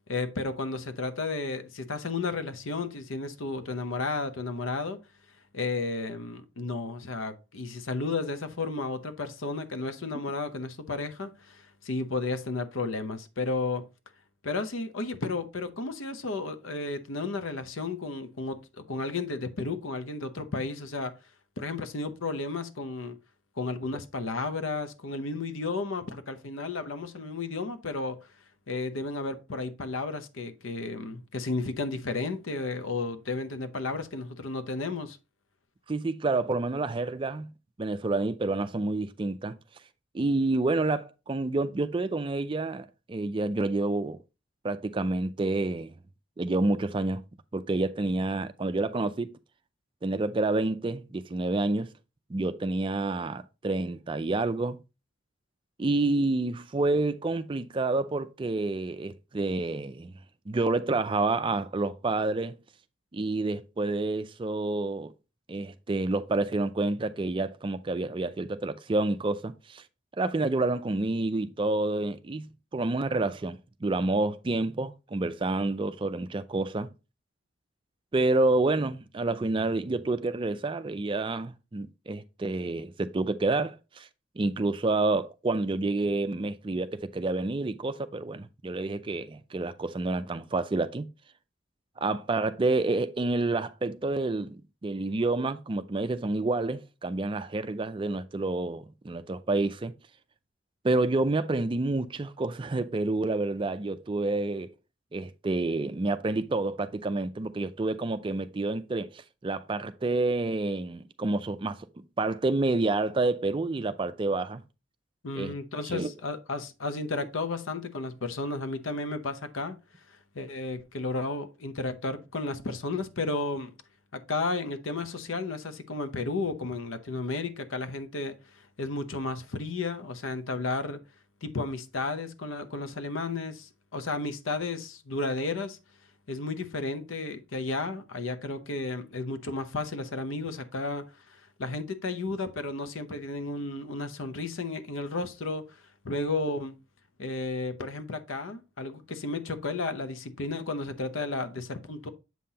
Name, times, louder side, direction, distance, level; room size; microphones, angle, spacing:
voice 1, 0.1-5.0 5.5-13.8 14.4-21.1 21.6-23.2 23.6-28.2 28.7-35.2 115.2-119.8 120.3-123.7 124.1-131.0 131.4-135.8 136.3-145.6 146.0-146.8 147.2-152.1, left 3 dB, 90° left, 0.7 m, -33 dB
voice 2, 35.9-37.5 37.8-39.6 40.1-44.2 44.6-46.0 46.4-47.2 47.5-49.3 50.0-51.9 52.3-54.8 55.8-60.1 60.5-62.6 63.1-65.1 65.5-69.8 70.2-76.9 78.1-84.1 84.4-91.1 92.0-100.0 100.8-104.7 105.1-111.9 112.2-114.6 115.4-115.5 115.8-116.1, right 2 dB, 25° right, 0.4 m, -28 dB
7.6 x 5.6 x 2.8 m
head